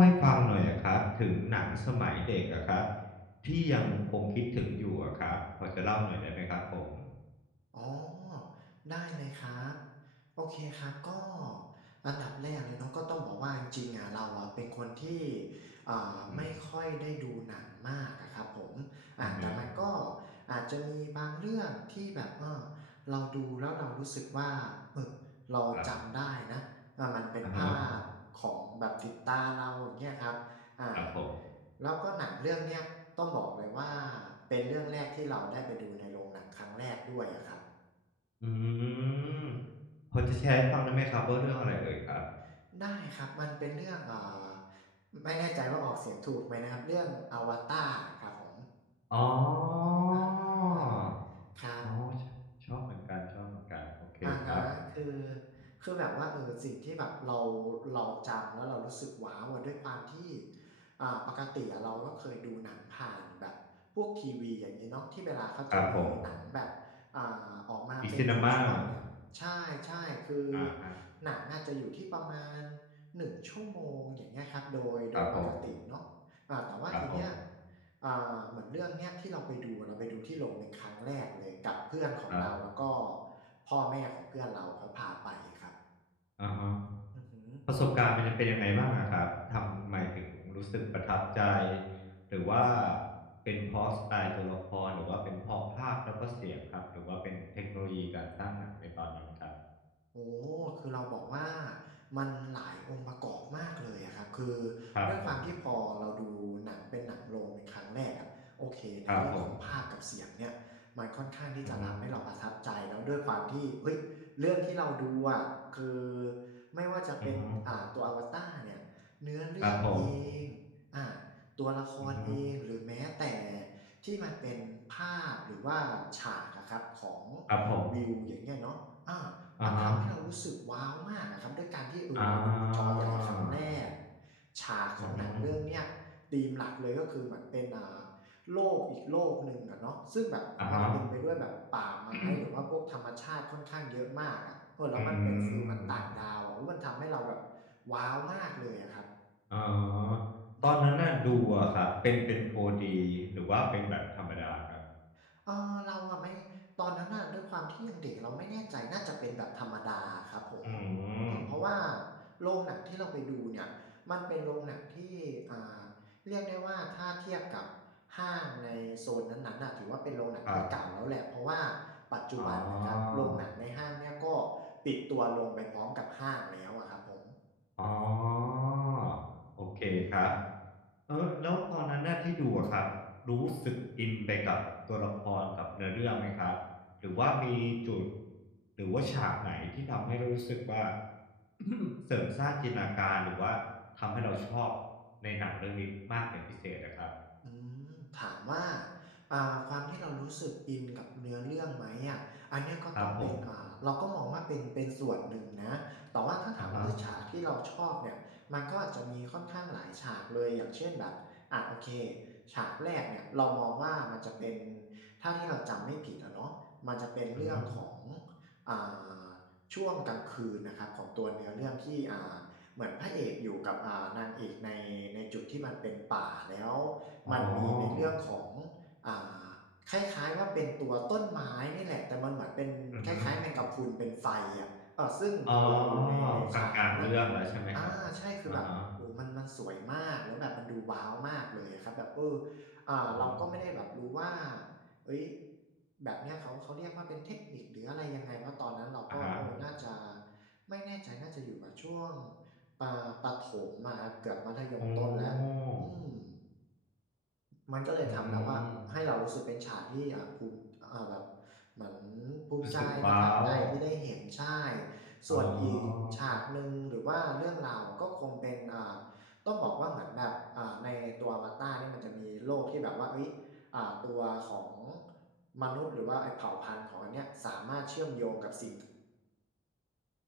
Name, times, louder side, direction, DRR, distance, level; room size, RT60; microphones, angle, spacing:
voice 1, 0.0-2.9 3.4-7.0 16.3-16.4 19.2-19.6 27.4-27.7 30.9-31.3 38.4-39.6 40.1-42.2 49.1-51.1 51.8-52.1 52.7-53.9 54.2-54.6 65.7-66.2 68.0-68.8 70.5-70.9 75.1-75.6 76.9-77.3 82.3-82.5 86.4-86.8 87.7-91.8 92.3-93.0 93.5-99.5 104.9-105.3 109.1-109.6 111.6-111.9 117.2-117.6 119.6-120.1 122.0-122.4 127.5-128.0 129.6-130.0 132.1-133.6 135.0-135.4 140.6-140.9 142.2-142.4 145.0-145.9 149.5-150.2 150.6-154.8 160.6-161.4 170.5-170.6 172.4-173.4 177.8-179.2 179.6-180.4 181.1-182.9 183.2-184.6 184.9-186.6 187.0-188.1 188.8-190.9 191.6-193.6 194.0-194.7 195.2-197.1 203.0-203.4 206.7-206.9 217.4-217.7 227.3-228.0 232.9-233.3 235.5-237.9 238.5-238.8 249.2-249.4 254.8-255.9 258.1-258.8 262.6-262.7 263.0-263.7 265.3-266.1, left 2 dB, 50° left, 1 dB, 0.5 m, -32 dB
voice 2, 7.7-9.8 10.4-25.1 25.5-26.6 27.0-28.0 28.3-31.1 31.8-32.8 33.2-37.6 39.2-39.7 42.7-44.9 45.1-48.6 50.1-51.0 51.6-51.8 54.2-63.5 64.0-69.0 69.3-72.8 73.1-76.0 76.5-77.3 78.0-85.7 87.1-87.6 100.1-109.3 109.6-115.5 115.7-120.6 120.9-121.2 121.6-127.4 127.9-128.8 129.1-129.3 129.6-133.9 134.2-135.9 136.3-149.0 155.2-160.8 161.3-167.6 168.1-177.3 179.8-180.3 197.4-216.5 216.8-219.4 219.7-228.7 229.0-229.6 229.9-234.7 235.0-237.1 237.7-238.6 239.0-244.6 245.1-245.3 246.0-252.3 252.8-255.3 255.8-256.3 257.7-275.0 275.5-278.8, right 3 dB, 70° right, -2 dB, 0.5 m, -38 dB
6.8 x 3.0 x 2.5 m, 1.0 s
head